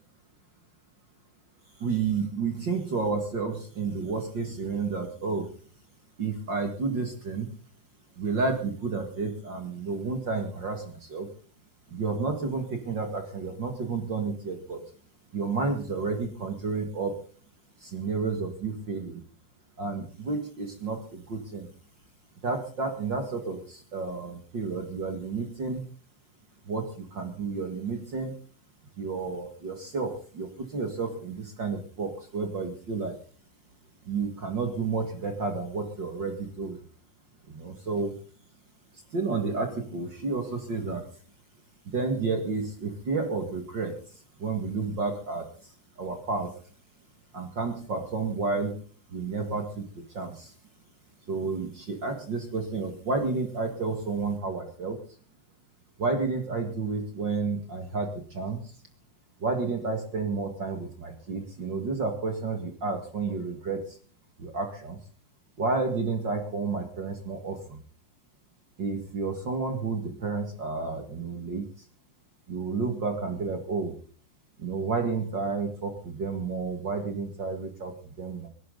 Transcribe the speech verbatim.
we we think to ourselves in the worst case scenario that, oh, if I do this thing, will I be good at it, and no, won't I embarrass myself? You have not even taken that action, you have not even done it yet, but your mind is already conjuring up scenarios of you failing, and which is not a good thing. That that in that sort of um, period, you are limiting what you can do. You're limiting your yourself. You're putting yourself in this kind of box whereby you feel like you cannot do much better than what you're already doing. You know, so still on the article, she also says that then there is a fear of regret when we look back at our past and can't fathom why we never took the chance. So she asked this question of, why didn't I tell someone how I felt? Why didn't I do it when I had the chance? Why didn't I spend more time with my kids? You know, these are questions you ask when you regret your actions. Why didn't I call my parents more often? If you're someone who the parents are, you know, late, you will look back and be like, oh, you know, why didn't I talk to them more? Why didn't I reach out to them more?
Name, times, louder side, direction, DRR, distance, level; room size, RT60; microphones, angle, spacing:
voice 1, 1.8-5.5 6.2-7.5 8.2-11.3 11.9-14.8 15.3-17.3 17.8-19.2 19.8-21.7 22.4-25.9 26.6-28.3 29.0-33.2 34.0-36.8 37.5-38.2 39.1-41.1 41.8-46.5 47.3-48.8 49.1-50.5 51.3-55.0 56.0-58.7 59.4-64.0 64.4-65.0 65.6-67.8 68.8-71.7 72.5-74.0 74.6-78.5, right 4 dB, 45° right, 4 dB, 1.5 m, -31 dB
26.5 x 11.5 x 4.0 m, 0.42 s
omnidirectional pair, 5.1 m